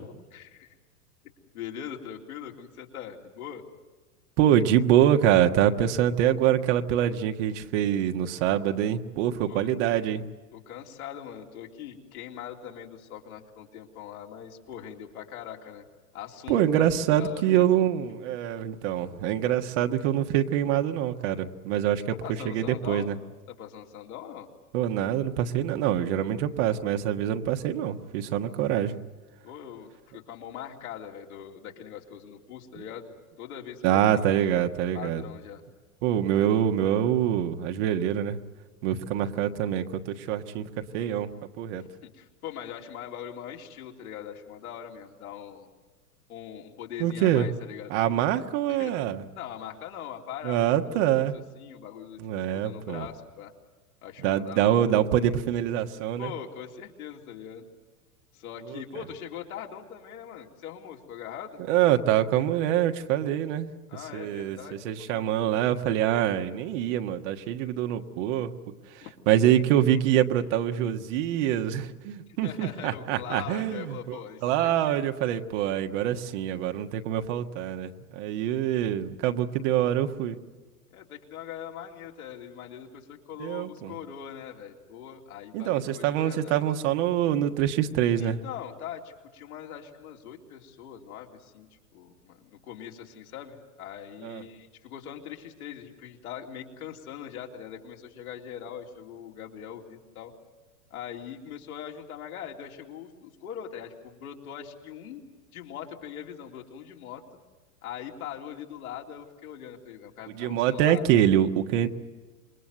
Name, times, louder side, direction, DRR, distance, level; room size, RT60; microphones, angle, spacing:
voice 1, 0.3-0.7 1.5-3.6 9.5-9.7 10.5-15.8 16.1-16.6 17.2-17.6 18.1-18.2 22.2-23.1 23.5-24.5 29.4-33.1 33.4-34.2 34.5-34.7 34.9-35.6 42.0-45.7 46.3-47.9 48.7-48.9 49.4-50.7 50.9-52.2 52.5-53.5 54.0-54.8 56.2-57.7 58.3-61.6 63.9-65.5 69.0-69.1 69.4-69.6 72.4-75.1 80.9-86.6 88.2-91.7 91.9-100.3 100.9-105.2 105.5-107.2 107.8-111.0, left 9 dB, 65° left, 0 dB, 3.6 m, -41 dB
voice 2, 4.4-10.2 16.5-22.0 22.4-23.1 24.7-29.0 33.8-35.2 36.0-38.4 38.8-40.7 40.9-41.3 41.6-41.8 47.0-47.5 47.9-49.2 50.4-51.3 52.2-53.1 54.2-56.3 58.7-58.8 61.7-63.7 64.1-68.5 68.9-80.4 83.4-83.9 85.5-88.4 94.2-94.4 110.4-111.9, right 11 dB, 50° right, 6 dB, 1.6 m, -25 dB
27.0 x 21.5 x 8.0 m, 1.3 s
hypercardioid pair, 110°, 46 cm